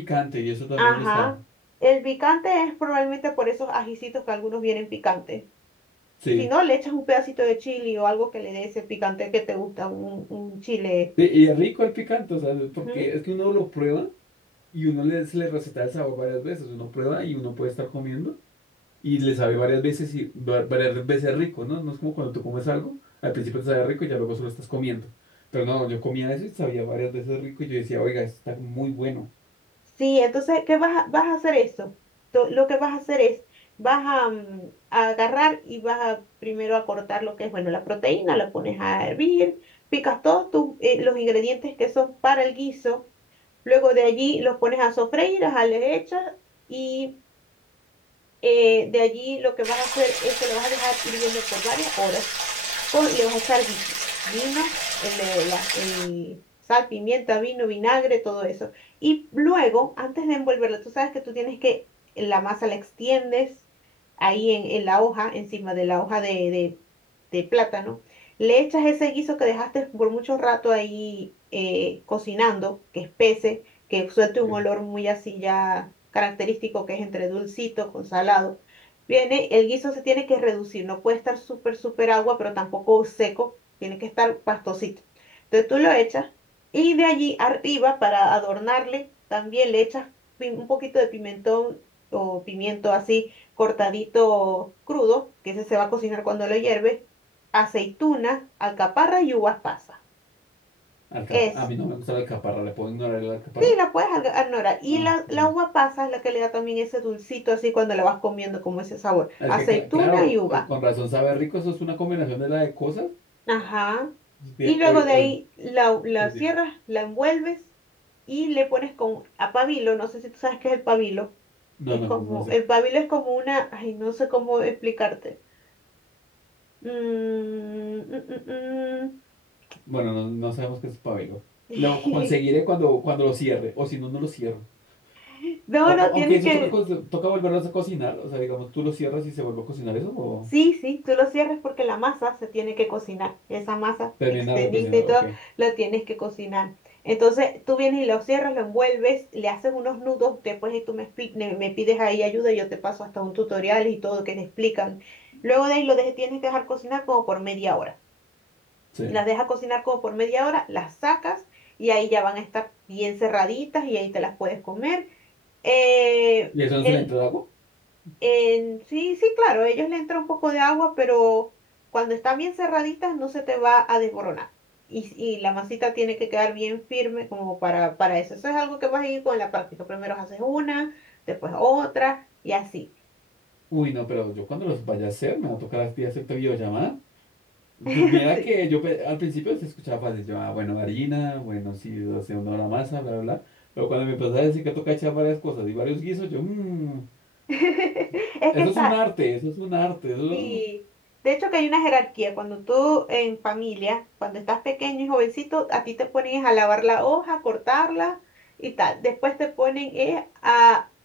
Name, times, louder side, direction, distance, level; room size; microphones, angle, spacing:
voice 1, 0.0-1.3 6.2-6.5 11.2-14.1 14.7-18.3 19.0-22.9 23.2-25.1 25.5-29.3 74.5-74.6 101.1-103.7 104.9-105.5 109.4-113.1 114.4-115.3 116.2-116.3 121.8-122.4 129.9-131.4 131.7-134.6 135.8-140.5 144.2-145.3 155.3-155.5 158.9-159.2 166.5-167.4 183.7-186.9 187.8-193.4 193.8-197.0 198.5-200.6, left 1 dB, 45° left, 1.0 m, -25 dB
voice 2, 0.8-1.4 1.8-5.4 6.4-11.1 12.8-13.1 30.0-31.9 32.3-33.4 33.8-39.6 39.9-43.0 43.7-46.3 46.7-47.1 48.4-52.3 52.9-53.9 54.3-54.7 55.0-56.4 56.7-61.8 62.2-63.5 64.2-66.8 67.3-68.0 68.4-73.6 73.9-78.5 79.1-83.5 83.8-84.9 85.5-86.3 86.7-89.1 89.3-90.1 90.4-91.8 92.1-97.0 97.5-99.8 101.3-101.6 103.6-110.6 113.5-114.1 114.6-117.6 118.3-121.3 121.9-125.3 126.8-129.1 131.7-132.3 135.3-136.7 140.5-144.1 144.5-146.7 147.0-157.9 159.1-161.4 161.8-165.0 165.6-166.5 166.8-167.1 168.2-171.5 171.9-174.5 174.9-180.9 181.3-182.8 187.9-188.4 197.5-198.9 200.3-200.8 201.2-208.2 208.6-210.9, left 1 dB, 5° left, 0.5 m, -22 dB
sound 1, 49.6-56.1, right 3 dB, 40° right, 0.9 m, -29 dB
3.0 x 2.8 x 3.6 m
head